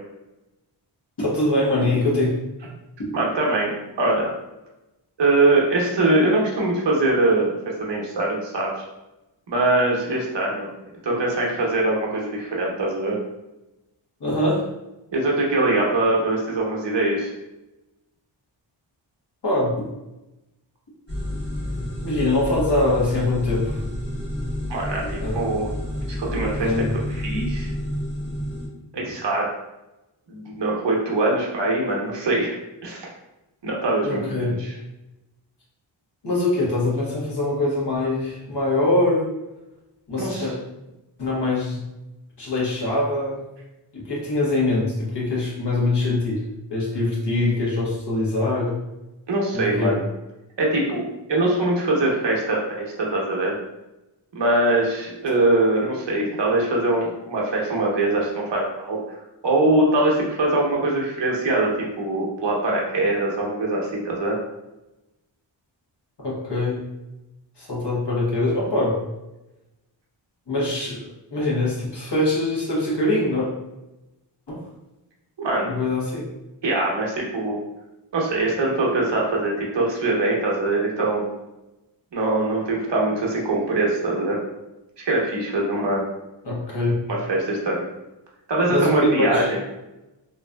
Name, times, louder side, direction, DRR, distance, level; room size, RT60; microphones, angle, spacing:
voice 1, 1.2-2.4 14.2-14.7 19.4-19.7 22.0-23.8 25.2-25.4 26.6-26.8 34.0-34.5 36.2-39.3 40.1-40.5 41.2-41.8 42.4-43.4 43.9-46.4 46.7-48.8 49.5-49.9 66.2-66.8 67.6-69.0 70.5-73.5 74.5-74.6 75.6-76.3 86.4-86.9 88.7-88.9 89.2-89.5, left 2 dB, 60° left, -5 dB, 1.2 m, -23 dB
voice 2, 3.1-4.3 5.2-7.5 7.8-8.8 9.5-10.7 11.0-13.2 15.1-17.3 24.7-25.7 26.2-26.8 27.1-27.7 28.9-29.5 30.3-32.6 32.8-33.1 33.6-34.7 40.2-40.5 49.3-50.0 50.6-53.5 54.3-59.2 59.4-64.4 75.4-75.7 76.6-77.6 78.1-81.3 82.1-84.4 85.0-86.0 87.1-87.8 88.5-89.6, right 2 dB, 60° right, -2 dB, 0.9 m, -22 dB
sound 1, 21.1-28.7, left 1 dB, 30° left, 1.2 m, -29 dB
3.1 x 2.5 x 2.2 m, 0.96 s
cardioid pair, 55°, 47 cm